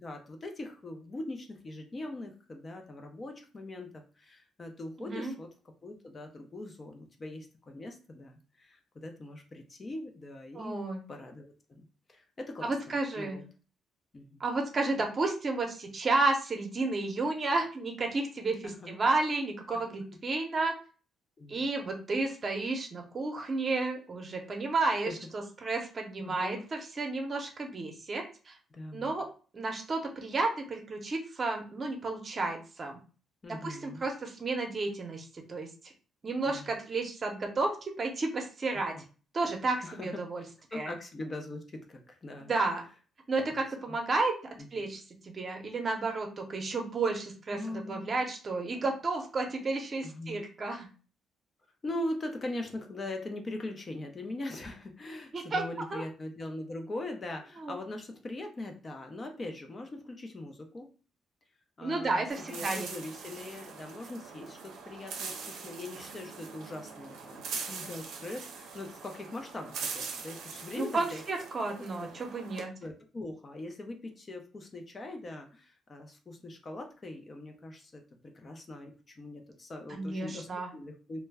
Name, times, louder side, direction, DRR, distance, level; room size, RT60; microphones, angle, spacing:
voice 1, 0.0-5.5 5.8-10.8 11.1-12.7 13.2-13.4 14.1-14.4 18.6-19.0 19.7-19.8 21.4-21.6 24.9-25.1 26.2-26.6 28.7-29.1 33.4-34.0 36.4-36.7 38.9-39.0 39.8-40.1 40.7-42.5 47.5-48.1 50.0-50.5 51.8-60.9 61.8-71.2 72.0-72.1 72.8-78.0 78.3-80.5 80.7-81.2, left 2 dB, 35° left, 4 dB, 0.5 m, -41 dB
voice 2, 5.0-5.3 10.5-11.0 12.6-13.4 14.4-20.7 21.5-28.6 28.9-29.3 29.5-33.0 33.5-35.9 36.2-39.0 39.3-40.4 40.7-40.9 42.4-42.8 43.3-50.9 55.3-56.0 57.6-57.7 61.8-62.9 70.7-72.7 79.9-80.7, right 3 dB, 40° right, 3 dB, 0.7 m, -32 dB
Dry Grass Rustle, 62.3-72.6, right 5 dB, 85° right, 0.5 m, -42 dB
2.2 x 2.1 x 3.3 m, 0.36 s
cardioid pair, 90°, 0 cm